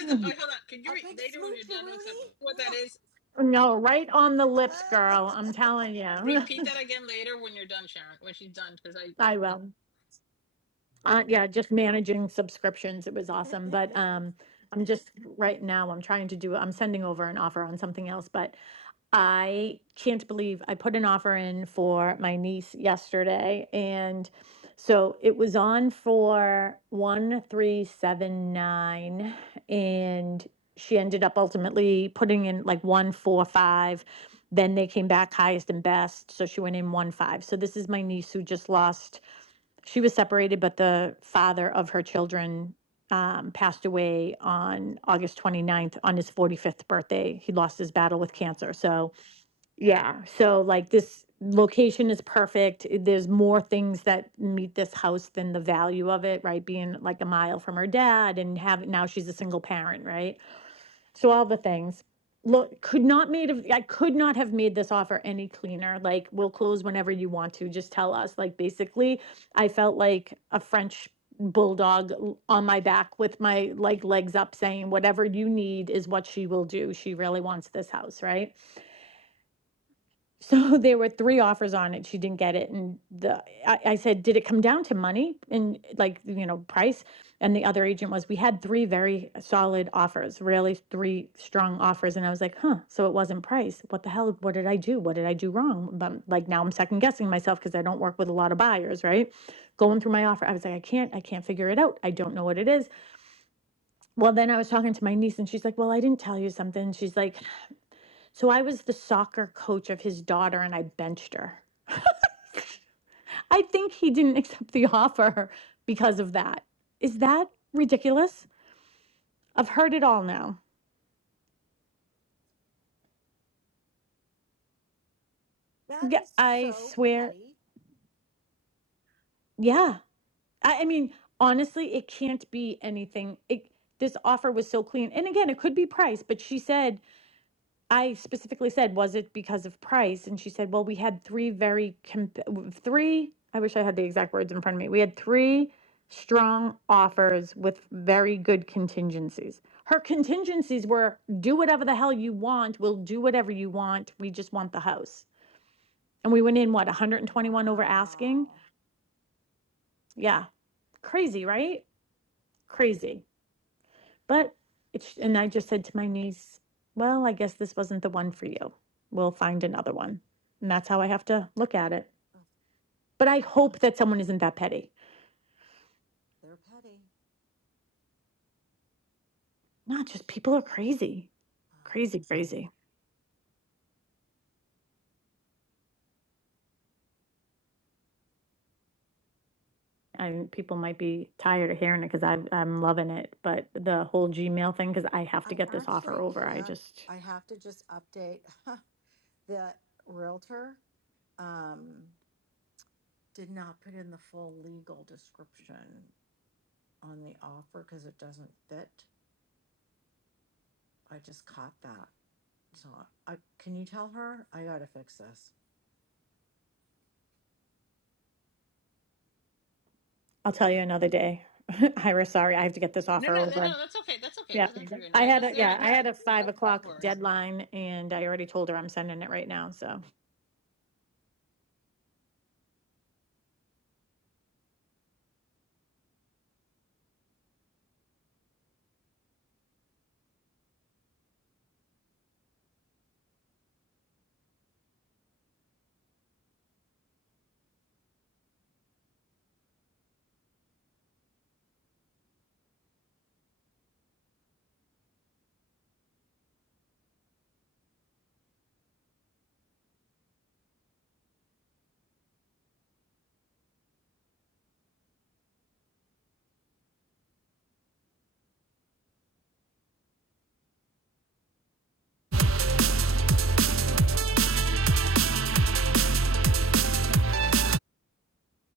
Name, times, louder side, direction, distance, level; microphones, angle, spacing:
voice 1, 0.0-2.1 2.4-2.9 6.1-9.1 223.2-226.1 226.4-226.5 226.8-227.1, left 5 dB, 55° left, 3.5 m, -36 dB
voice 2, 0.9-2.8 4.7-5.7 13.4-14.2 48.0-48.8 111.4-111.5 125.9-126.3 126.6-126.9 127.2-127.5 157.2-158.6 172.3-172.4 176.4-177.1 181.7-182.0 195.4-196.7 197.1-198.8 199.5-199.8 200.1-200.8 201.4-202.1 203.3-206.1 207.0-208.9 211.1-212.1 212.7-215.5, right 3 dB, 50° right, 6.7 m, -42 dB
voice 3, 3.4-6.7 9.2-9.7 11.0-14.3 14.7-30.5 30.8-39.5 39.9-42.7 43.1-49.4 49.8-62.0 62.4-71.1 71.4-79.2 80.4-103.4 104.2-107.7 108.0-111.6 111.9-112.8 113.3-116.6 117.0-117.5 117.7-118.4 119.6-120.6 126.0-126.7 127.0-127.3 129.6-130.0 130.6-133.6 134.0-137.2 137.9-145.7 146.1-149.6 149.9-155.2 156.2-158.5 160.2-160.5 161.0-161.8 162.7-163.2 164.3-164.5 164.9-166.5 167.0-168.7 169.1-170.2 170.6-172.0 173.2-175.2 179.9-181.2 181.8-182.7 190.2-197.1 220.4-223.7 224.5-230.1, right 3 dB, 30° right, 1.0 m, -26 dB
sound 1, 272.3-277.8, right 3 dB, 75° right, 1.8 m, -24 dB
head